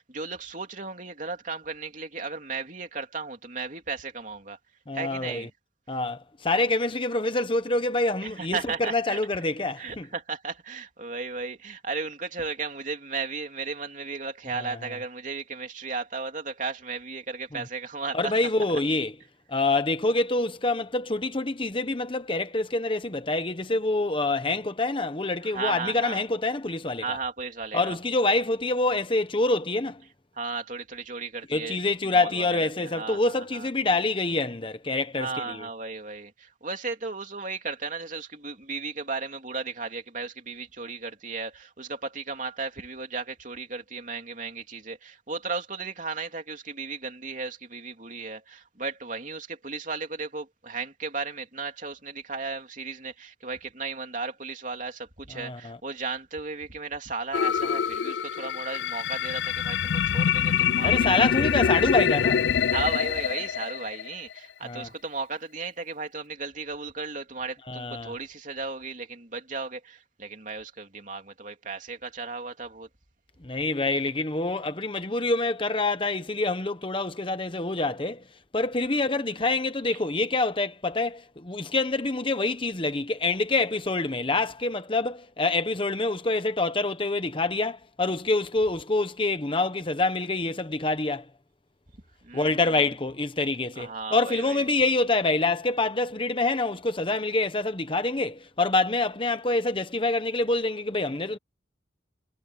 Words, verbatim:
जो लोग सोच रहे होंगे ये गलत काम करने के लिए कि अगर मैं भी ये करता हूँ तो मैं भी पैसे कमाऊंगा, है कि हाँ भाई। नहीं? हाँ, सारे केमिस्ट्री के प्रोफेसर सोच रहे हो कि भाई हम ये सब करना चालू कर दे क्या। वही वही। अरे उनको छोड़ो, क्या मुझे भी, मैं भी, मेरे मन में भी एक बार ख्याल आया था कि हाँ। अगर मुझे भी केमिस्ट्री आता होता तो काश मैं भी ये करके पैसे और कमाता। भाई वो ये आ, देखोगे तो उसका मतलब छोटी छोटी चीजें भी मतलब कैरेक्टर्स के अंदर ऐसी बताएगी, जैसे वो आ, हैंक होता है ना, वो लड़के, वो हाँ आदमी हाँ का नाम हाँ। हैंक होता है ना, पुलिस वाले हाँ का। हाँ, पुलिस वाले और का। उसकी जो वाइफ होती है वो ऐसे चोर होती है ना, हाँ, थोड़ी थोड़ी चोरी जो करती है। चीजें नोट चुराती है और वगैरह। वैसे सब, तो हाँ वो सब हाँ चीजें हाँ। भी डाली गई है अंदर कैरेक्टर्स के हाँ लिए। हाँ, वही वही। वैसे तो उस वही करता है ना, जैसे उसकी बी- बीवी के बारे में बुरा दिखा दिया कि भाई उसकी बीवी चोरी करती है, उसका पति कमाता है फिर भी वो जाके चोरी करती है महंगी महंगी चीजें। वो तरह उसको तो दिखाना ही था कि उसकी बीवी गंदी है, उसकी बीवी बुरी है। बट वहीं उसके पुलिस वाले को देखो, हैंक के बारे में इतना अच्छा उसने दिखाया है सीरीज ने कि भाई कितना ईमानदार पुलिस वाला है, सब कुछ है। हाँ वो जानते हुए भी कि मेरा साला ऐसा है, फिर भी उसको थोड़ा मोड़ा मौका दे रहा था कि भाई तुमको छोड़ देंगे, तुम अरे मारो साला थोड़ी था, साडू भाई था ना। हाँ भाई भाई वही सारू भाई ही। हाँ तो हाँ उसको तो मौका तो दिया ही था कि भाई तुम अपनी गलती कबूल कर लो, तुम्हारे तुमको हाँ। थोड़ी सी सजा होगी लेकिन बच जाओगे। लेकिन भाई उसके दिमाग में तो भाई पैसे का चढ़ा हुआ था भूत। नहीं भाई, लेकिन वो अपनी मजबूरियों में कर रहा था, इसीलिए हम लोग थोड़ा उसके साथ ऐसे हो जाते। पर फिर भी अगर दिखाएंगे तो देखो ये क्या होता है पता है, वो- इसके अंदर भी मुझे वही चीज़ लगी कि एंड के एपिसोड में, लास्ट के मतलब एपिसोड में उसको ऐसे टॉर्चर होते हुए दिखा दिया, और उसके उसको उसको उसके गुनाहों की सज़ा मिल गई, ये सब दिखा दिया वॉल्टर हम्म। वाइट को इस तरीके से। हाँ और वही फिल्मों में वही। भी यही होता है भाई, लास्ट के पाँच दस मिनट में है ना उसको सज़ा मिल गई, ऐसा सब दिखा देंगे, और बाद में अपने आप को ऐसा जस्टिफाई करने के लिए बोल देंगे कि भाई हमने तो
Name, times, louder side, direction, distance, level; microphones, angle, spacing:
voice 1, 0.0-4.6 4.9-5.5 8.2-9.2 9.8-18.5 25.4-26.2 27.0-28.0 30.3-33.7 35.1-61.5 62.7-72.9 78.8-79.4 79.9-80.0 91.9-92.6 93.7-94.6, right 4 dB, 45° right, 3.2 m, -35 dB
voice 2, 4.9-5.5 5.9-10.1 14.5-14.7 18.1-19.1 19.5-27.2 27.7-30.0 31.5-35.6 55.3-55.8 60.8-62.4 64.6-64.9 67.7-68.1 73.4-78.2 78.5-91.3 92.3-101.4, left 2 dB, 30° left, 1.0 m, -26 dB
Alien ambient, 57.3-64.4, left 7 dB, 70° left, 0.4 m, -25 dB
head